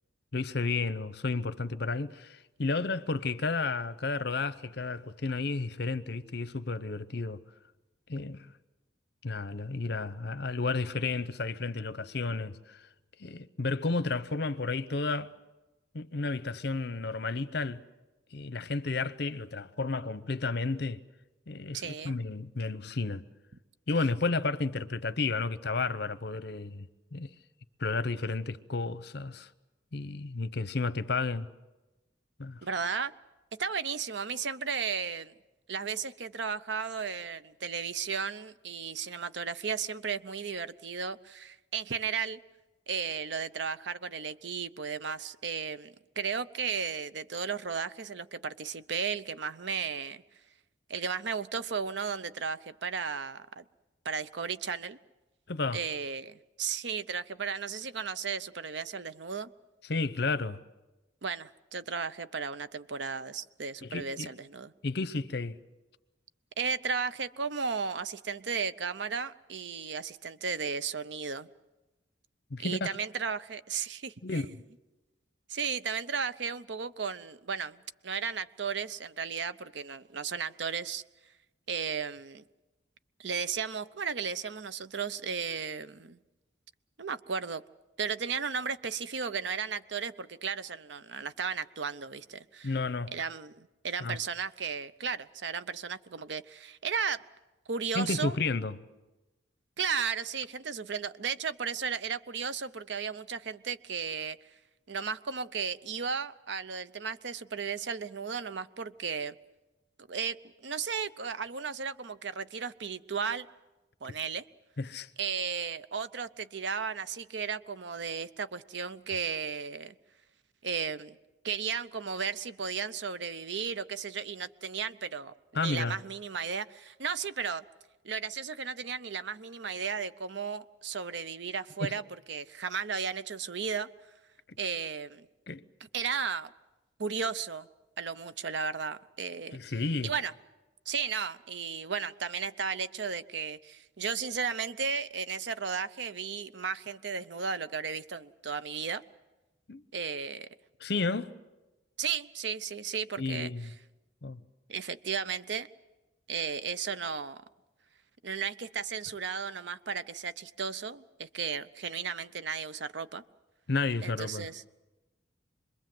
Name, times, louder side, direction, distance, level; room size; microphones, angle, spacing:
voice 1, 0.3-7.4 8.1-8.5 9.2-12.8 13.2-15.3 15.9-17.8 18.3-21.0 21.5-23.2 23.9-27.3 27.8-29.5 29.9-31.5 32.4-32.6 55.5-55.8 59.9-60.6 63.8-64.3 64.8-65.6 72.5-72.9 74.2-74.5 92.6-93.1 94.0-94.2 97.9-98.8 114.8-115.1 125.5-126.0 131.8-131.9 135.5-135.6 139.5-140.1 149.7-149.8 150.8-151.3 153.2-153.7 154.2-154.4 163.7-164.5, left 3 dB, 60° left, 0.8 m, -32 dB
voice 2, 21.7-22.2 32.6-33.1 33.6-35.3 35.7-42.4 42.9-50.2 50.9-53.6 54.0-55.0 55.7-59.5 61.2-64.7 66.6-71.5 72.6-74.5 75.5-81.0 81.7-82.4 83.2-86.2 87.0-87.6 88.0-92.8 93.1-97.2 97.7-98.4 99.8-104.4 104.9-109.3 110.1-113.5 114.0-114.4 115.2-119.9 120.6-121.2 121.4-127.6 128.0-132.0 132.3-133.9 134.6-135.3 135.8-136.5 137.0-137.7 138.0-139.6 140.0-140.3 140.9-149.0 149.9-150.5 152.0-153.5 154.7-155.7 156.3-157.4 158.2-163.2 164.0-164.6, right 6 dB, 70° right, 0.8 m, -34 dB
26.5 x 21.5 x 7.8 m
head